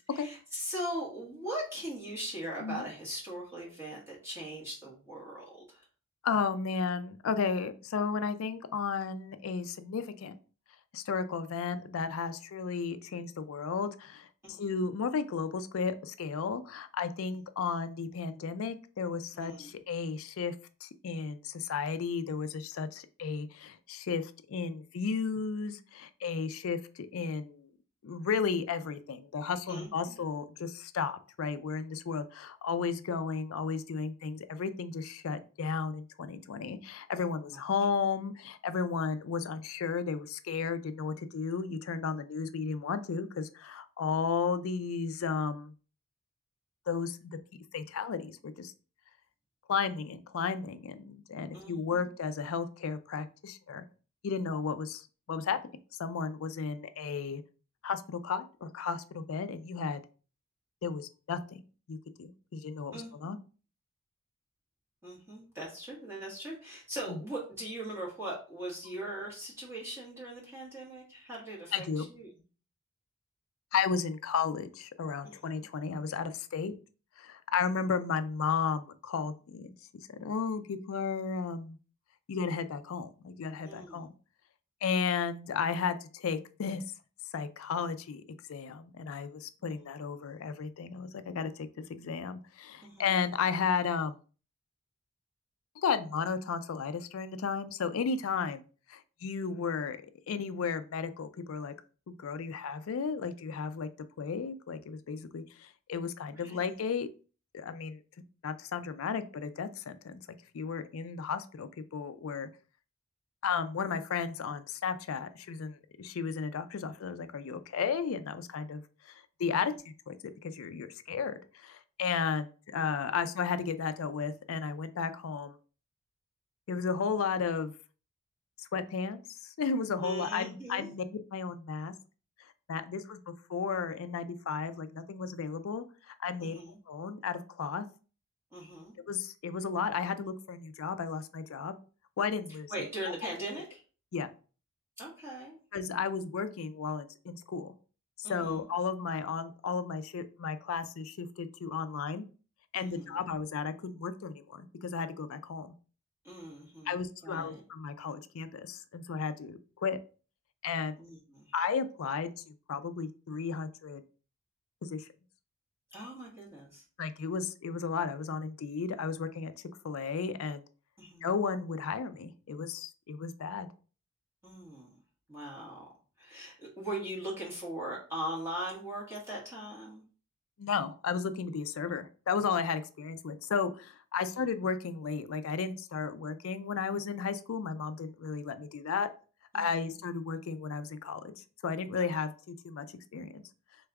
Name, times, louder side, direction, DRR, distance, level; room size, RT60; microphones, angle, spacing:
voice 1, 0.1-5.8 14.5-14.7 17.3-17.4 19.3-19.8 29.7-30.1 37.5-37.6 51.5-52.1 62.9-63.1 65.0-72.3 75.2-75.6 83.6-84.1 89.6-89.8 92.8-93.2 106.3-106.7 119.5-119.7 130.0-130.9 136.4-136.8 138.5-138.9 142.7-143.8 145.0-145.6 148.2-148.7 152.7-153.2 156.2-157.6 161.0-161.5 165.9-166.8 171.0-171.3 174.4-174.9 175.3-175.8 176.2-180.0 184.3-184.5 189.5-189.9 192.0-192.1, right 1 dB, 15° right, -4 dB, 1.4 m, -40 dB
voice 2, 6.2-10.3 10.9-20.5 20.8-27.7 28.0-45.7 46.9-47.4 47.7-48.7 49.7-53.8 54.2-55.0 55.3-55.6 56.0-57.4 57.8-60.0 60.8-61.4 61.9-63.4 67.1-67.2 71.7-72.0 73.7-76.7 77.2-79.8 80.1-81.8 82.3-84.1 84.8-86.8 87.3-88.2 88.5-94.1 95.8-98.6 98.9-100.0 100.3-101.7 102.1-103.9 104.2-107.1 107.5-108.0 108.4-110.2 110.5-112.5 113.4-119.7 120.1-120.2 120.4-125.6 126.7-127.7 128.6-131.9 132.7-136.6 136.9-137.9 139.1-141.8 142.2-142.7 143.0-143.1 144.1-144.3 145.7-147.7 148.2-152.2 152.7-155.7 156.9-160.0 160.6-161.0 161.5-164.0 164.8-165.1 167.0-169.5 169.8-170.6 171.2-173.7 180.6-189.1 189.5-192.9 193.1-193.4, left 6 dB, 90° left, 11 dB, 0.4 m, -34 dB
3.8 x 3.4 x 3.4 m, 0.36 s
head